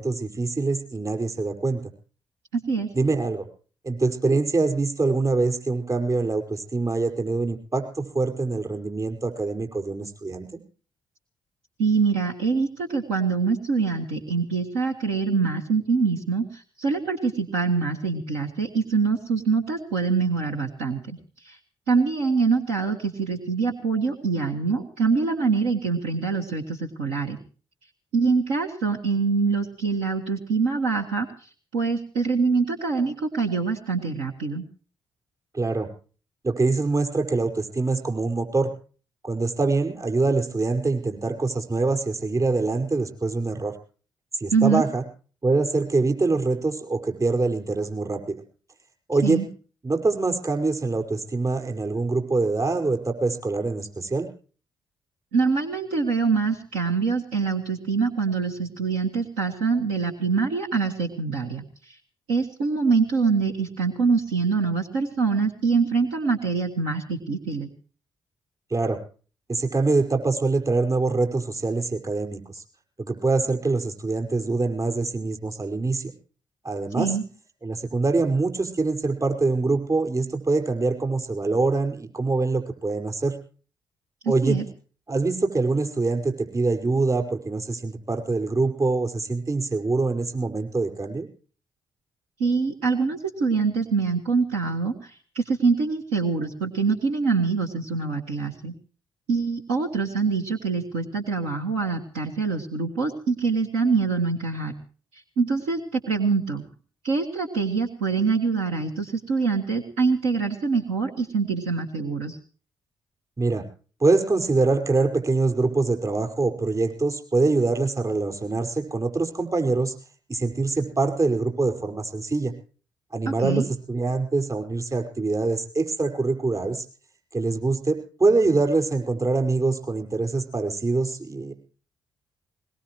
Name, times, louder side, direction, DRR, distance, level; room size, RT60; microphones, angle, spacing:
voice 1, 0.0-1.8 2.9-3.5 3.8-10.6 35.5-35.9 36.4-38.7 39.2-43.8 44.3-45.0 45.4-48.4 49.1-49.4 49.8-54.3 68.7-69.0 69.5-72.6 73.0-76.1 76.6-77.1 77.6-83.4 84.3-84.6 85.1-91.3 113.4-113.6 114.0-119.9 120.3-122.5 123.1-126.9 127.3-131.5, right 3 dB, 35° right, 3 dB, 5.2 m, -24 dB
voice 2, 2.5-2.9 11.8-21.2 21.4-21.6 21.9-27.4 28.1-34.6 44.5-44.8 49.2-49.5 55.3-62.0 62.3-67.7 77.0-77.2 84.2-84.7 92.4-98.7 99.3-104.7 105.4-106.6 107.0-112.4 123.3-123.7, right 4 dB, 80° right, 1 dB, 1.7 m, -24 dB
21.5 x 20.5 x 3.1 m, 0.39 s
hypercardioid pair, 40°, 11 cm